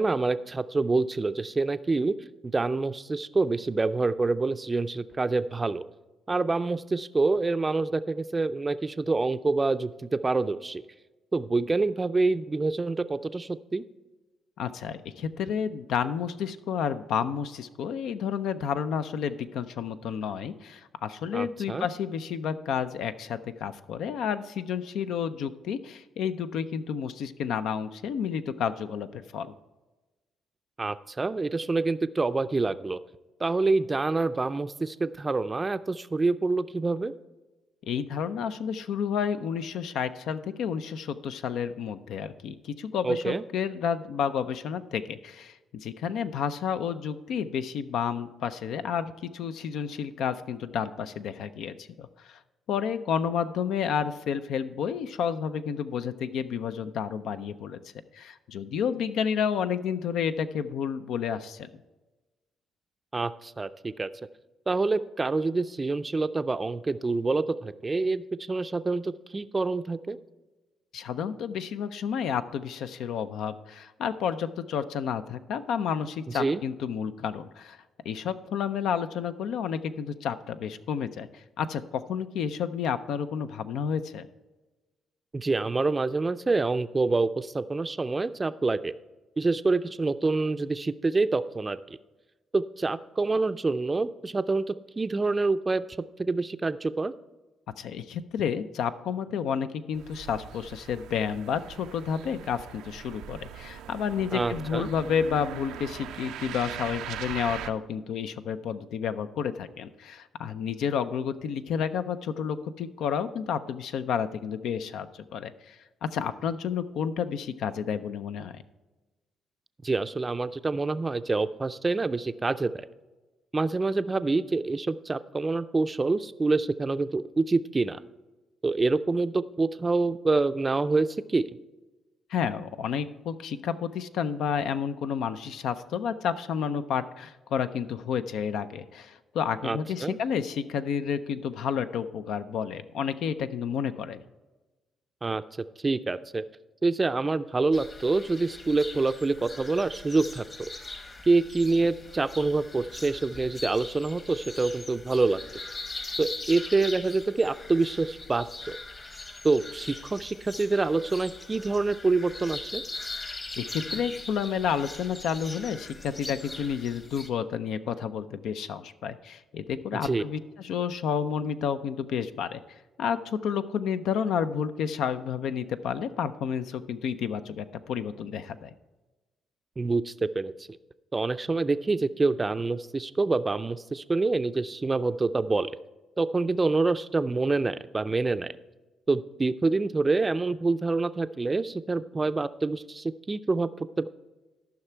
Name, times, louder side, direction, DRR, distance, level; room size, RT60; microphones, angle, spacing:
voice 1, 0.0-2.1 2.4-5.8 6.3-10.8 11.3-13.8 21.3-21.9 30.8-33.0 33.4-37.1 43.0-43.4 63.1-64.1 64.7-68.2 68.5-70.2 76.3-76.6 85.3-88.9 89.4-91.8 92.5-94.6 95.0-95.8 96.2-97.1 104.3-104.9 119.8-122.7 123.5-128.0 128.6-131.5 139.6-140.2 145.2-145.4 145.8-146.4 146.8-150.7 151.2-155.4 156.2-158.8 159.4-162.8 170.0-170.2 179.8-180.5 181.1-185.7 186.2-188.5 189.1-193.7 194.0-194.1, right 3 dB, 25° right, 12 dB, 0.4 m, -26 dB
voice 2, 14.6-29.5 37.9-52.4 52.7-57.8 58.1-61.7 70.9-77.8 78.0-84.3 97.8-118.6 132.3-144.2 163.6-172.6 173.0-178.7, left 7 dB, 80° left, 11 dB, 0.5 m, -31 dB
sound 1, 99.9-107.7, right 10 dB, 90° right, 0.5 m, -41 dB
sound 2, 147.7-167.3, left 2 dB, 30° left, 1.1 m, -41 dB
13.0 x 5.9 x 4.5 m, 1.2 s
cardioid pair, 90°, 0 cm